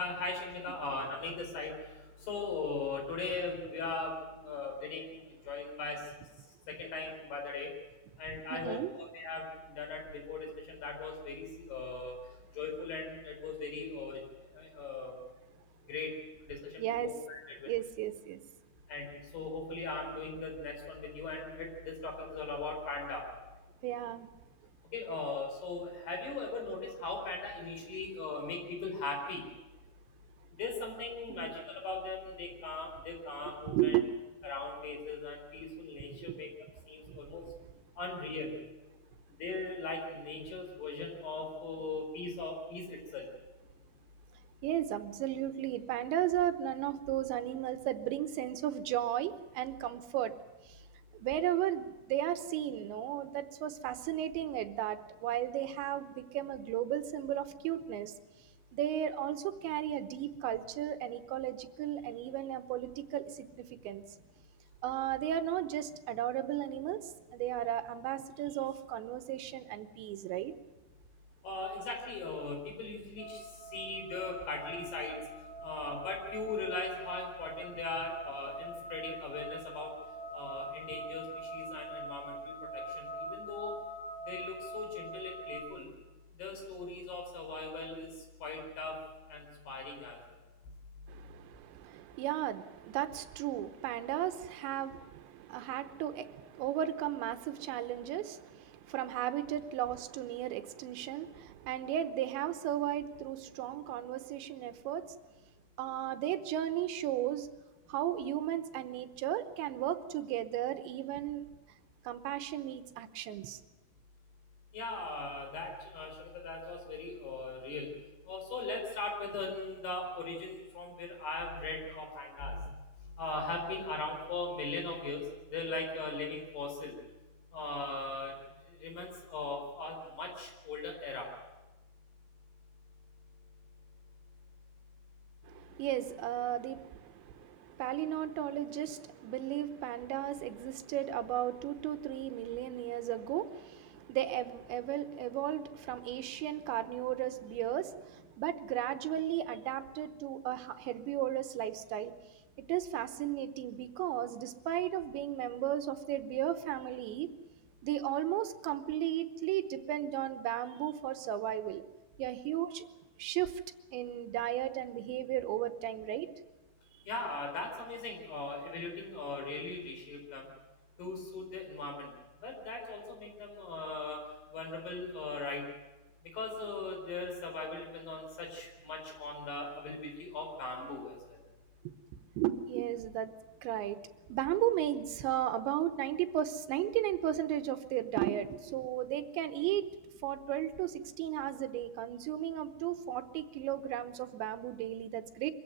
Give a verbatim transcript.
Uh, hi Shimita, uh, Navneet this side. So uh, today we are uh, getting joined by s- second time by the day, and I hope Mm-hmm. uh, we have done a before discussion that was very uh, joyful and it was very uh, uh, great discussion both Yes, sides did with me. yes, yes, yes. And so hopefully I'm doing the next one with you, and it, this topic is all about panda. Yeah. Okay, uh, so have you ever noticed how panda initially uh, make people happy? There's something magical about them. They calm, their calm movement, round faces, and peaceful nature make them seems almost unreal. They're like nature's version of uh, peace of peace itself. Yes, absolutely. Pandas are none of those animals that bring sense of joy and comfort wherever they are seen. No, that was fascinating at that. While they have become a global symbol of cuteness, they also carry a deep culture and ecological and even a political significance. Uh, they are not just adorable animals; they are uh, ambassadors of conversation and peace, right? Uh, exactly. Uh, people usually see the cuddly sides, uh, but few realize how important they are uh, in spreading awareness about uh, endangered species and environmental protection. Even though they look so gentle and playful, their stories of survival is quite tough and inspiring as well. Yeah, that's true. Pandas have uh, had to e- overcome massive challenges from habitat loss to near extinction, and yet they have survived through strong conservation efforts. Uh, their journey shows how humans and nature can work together, even compassion meets actions. Yeah, uh, that uh, Shamita, that was very uh, real. Uh, so let's start with the, the origin from where I have read of pandas. Uh, have been around for million of years. They're like a living fossil. Uh, Remains of a much older era. Yes, uh, the paleontologists believe pandas existed about two to three million years ago. They ev- evol- evolved from Asian carnivorous bears but gradually adapted to a h- herbivorous lifestyle. It is fascinating because despite of being members of their bear family, they almost completely depend on bamboo for survival. A huge shift in diet and behavior over time, right? Yeah, uh, that's amazing. Uh, evaluating uh, really reshaped them to suit the environment, but that's also make them uh, vulnerable, uh, right? Because uh, their survival depends on such much on the availability of bamboo as well. Yes, that's right. Bamboo makes uh, about ninety percent, ninety-nine percentage of their diet. So they can eat for twelve to sixteen hours a day, consuming up to forty kilograms of bamboo daily. That's great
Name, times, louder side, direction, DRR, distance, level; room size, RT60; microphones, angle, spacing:
voice 1, 0.0-1.8 2.3-6.0 6.8-7.7 8.2-9.5 9.8-10.4 10.7-12.2 12.6-14.2 14.6-15.1 15.9-16.1 16.5-17.7 18.9-23.2 24.9-29.4 30.6-34.0 34.4-36.5 36.9-37.4 38.0-38.5 39.4-43.3 71.4-73.4 73.7-75.2 75.6-79.9 80.3-81.2 81.5-82.3 83.0-83.8 84.3-85.9 86.4-88.1 88.4-89.0 89.3-90.2 114.7-116.2 116.4-117.9 118.3-122.7 123.2-125.2 125.5-126.9 127.5-128.3 128.8-131.3 167.1-170.5 171.0-172.1 172.4-174.3 174.5-175.6 176.3-181.2, left 3 dB, 60° left, 3 dB, 6.4 m, -39 dB
voice 2, 8.5-8.9 16.8-17.1 17.7-18.4 23.8-24.3 31.3-31.5 33.7-34.1 36.1-36.4 37.1-37.2 44.6-50.3 50.7-50.8 51.1-58.1 58.7-63.5 63.8-64.0 64.8-67.0 67.3-70.5 91.1-105.1 105.8-107.5 107.9-111.4 112.0-113.6 135.4-152.1 152.6-157.3 157.8-161.8 162.2-162.9 163.2-163.6 163.9-166.3 182.4-183.3 183.6-184.0 184.3-189.9 190.2-195.5, right 12 dB, 80° right, 9 dB, 3.2 m, -35 dB
sound 1, 73.2-85.6, right 1 dB, 25° right, 8.0 m, -44 dB
24.0 x 15.5 x 9.2 m, 1.1 s
omnidirectional pair, 5.2 m